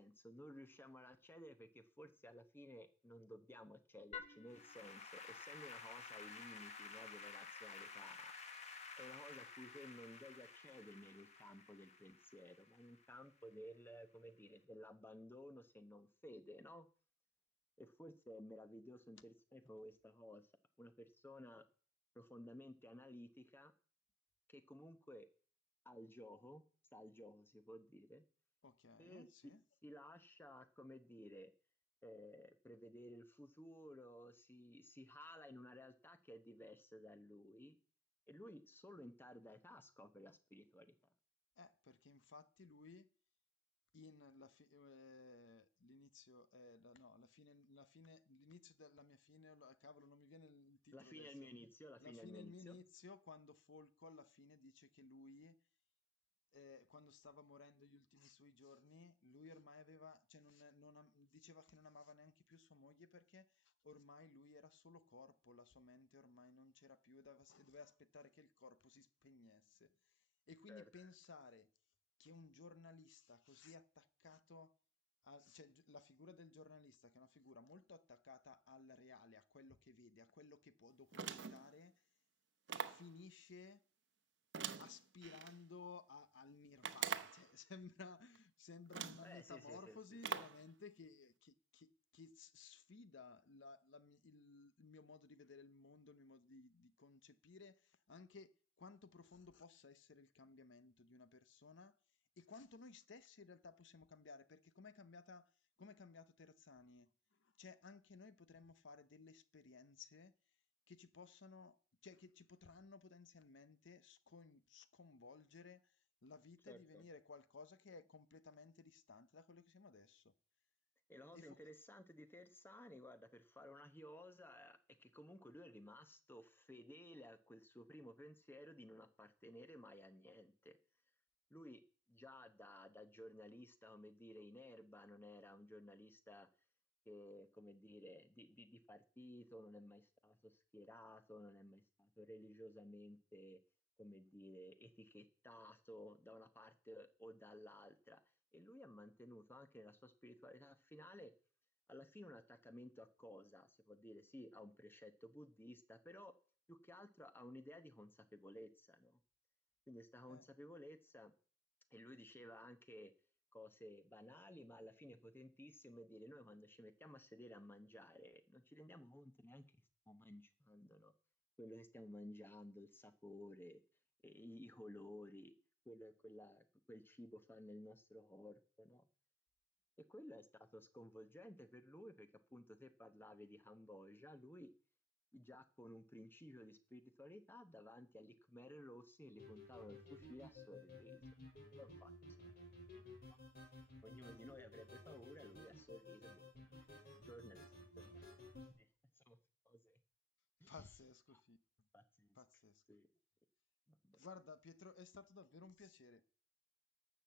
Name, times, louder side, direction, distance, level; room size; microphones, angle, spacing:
voice 1, 0.0-8.3 9.0-16.9 17.8-20.5 20.8-21.6 22.1-23.7 24.5-25.3 25.8-26.7 26.9-28.3 29.0-29.5 29.8-31.5 32.0-37.8 38.3-40.9 50.9-52.8 70.7-70.9 89.2-90.5 116.7-117.0 121.1-130.8 131.5-131.8 132.1-136.5 137.1-143.6 144.0-148.2 148.5-151.3 151.9-156.3 156.7-159.2 159.9-161.3 161.9-163.1 163.5-169.7 170.1-171.1 171.6-173.8 174.2-175.5 175.8-179.0 180.0-184.7 185.3-191.2 191.7-192.1 192.5-192.6 192.9-193.0 193.3-193.4 194.0-196.7 197.2-198.1 198.7-198.9 199.2-199.4 199.7-200.0 200.6-200.9 201.3-201.4 201.9-202.4 202.9-203.1 203.9-204.2, left 1 dB, 10° left, 0.8 m, -57 dB
Applause / Keyboard (musical), 4.1-13.5, left 5 dB, 35° left, 1.0 m, -53 dB
voice 2, 28.6-29.6 41.6-43.1 43.9-51.3 52.0-55.6 56.5-63.4 63.8-69.9 70.5-71.7 72.2-74.7 75.2-81.9 82.8-83.8 84.8-101.9 102.4-105.4 105.8-107.1 107.4-110.3 110.9-111.8 112.0-115.8 116.2-120.3 121.3-121.6 160.3-160.4 200.7-201.6 202.3-202.8 204.2-206.3, left 4 dB, 80° left, 0.7 m, -59 dB
sound 1, 81.1-81.7 82.7-83.1 84.5-85.5 86.8-87.5 88.4-88.5 88.9-89.3 90.2-90.6, right 7 dB, 65° right, 0.8 m, -44 dB
sound 2, 189.4-198.7, left 2 dB, 55° left, 5.8 m, -56 dB
12.5 x 6.0 x 7.5 m
head